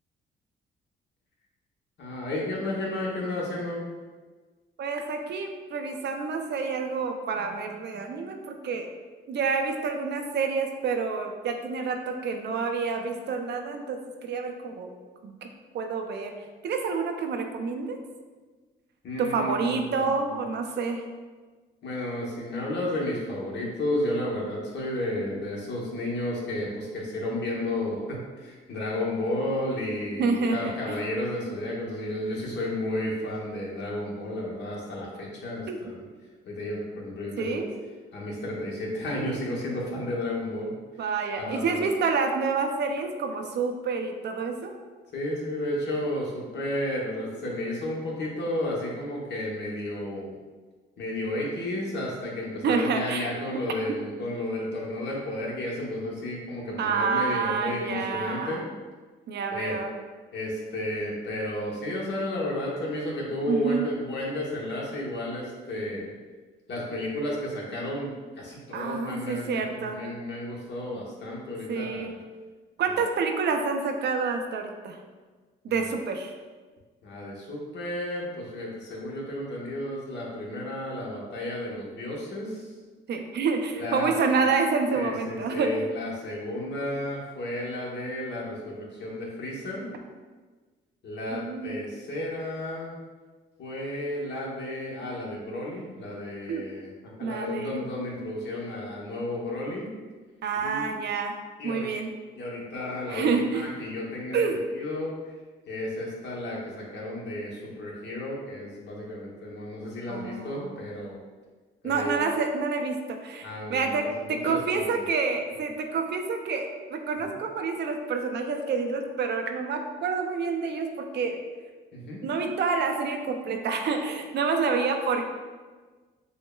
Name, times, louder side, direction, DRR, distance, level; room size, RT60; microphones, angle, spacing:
voice 1, 2.0-3.8 19.0-20.4 21.8-36.0 36.5-37.6 38.1-40.7 41.4-41.9 45.1-50.4 51.0-58.6 59.5-59.8 60.3-66.1 66.7-72.2 75.7-75.8 77.0-82.7 83.8-84.1 84.9-89.9 91.0-93.0 93.6-96.9 97.2-99.9 100.6-100.9 101.6-101.9 102.3-104.4 104.7-105.1 105.7-111.2 111.8-112.2 113.4-115.0 121.9-122.2, left 1 dB, 60° left, -3 dB, 1.1 m, -32 dB
voice 2, 4.8-8.9 9.3-15.0 15.2-15.4 15.7-16.3 16.6-18.0 19.2-21.0 30.2-31.0 35.7-35.8 37.4-37.7 41.0-44.7 52.6-53.3 56.8-58.6 59.3-60.0 63.5-63.9 68.7-70.0 71.7-72.1 72.8-75.0 75.6-76.3 83.1-85.8 91.3-91.8 96.5-96.6 97.2-97.8 100.4-101.4 101.6-102.1 103.1-103.8 104.3-104.6 110.1-110.9 111.8-121.4 122.2-125.2, right 4 dB, 60° right, 4 dB, 0.5 m, -28 dB
6.1 x 2.1 x 2.2 m, 1.4 s
cardioid pair, 90°, 20 cm